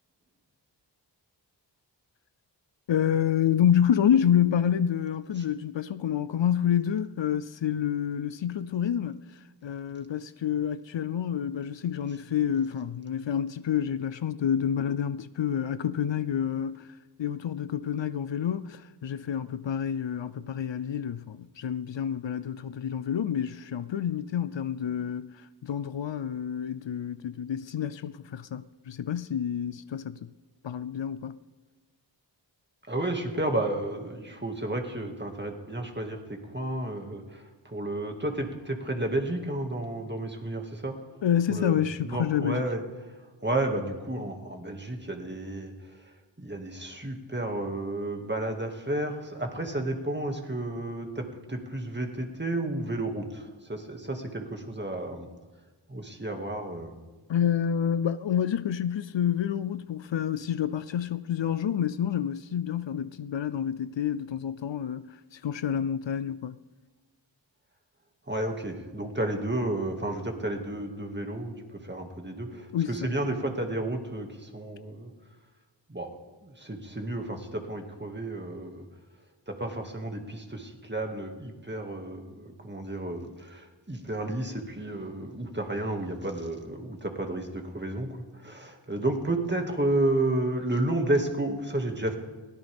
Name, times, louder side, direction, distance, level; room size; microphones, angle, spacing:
voice 1, 2.9-9.2 9.6-16.9 17.2-30.3 30.6-31.4 41.2-42.6 57.3-66.6 72.7-73.0, left 9 dB, 75° left, 0.6 m, -28 dB
voice 2, 32.9-41.0 41.5-41.8 42.0-42.8 43.4-46.0 46.4-55.3 55.9-57.0 68.3-75.1 75.9-76.2 76.4-78.8 79.5-92.2, right 1 dB, 25° right, 2.0 m, -32 dB
22.5 x 17.0 x 3.5 m
wide cardioid pair, 65°, 45 cm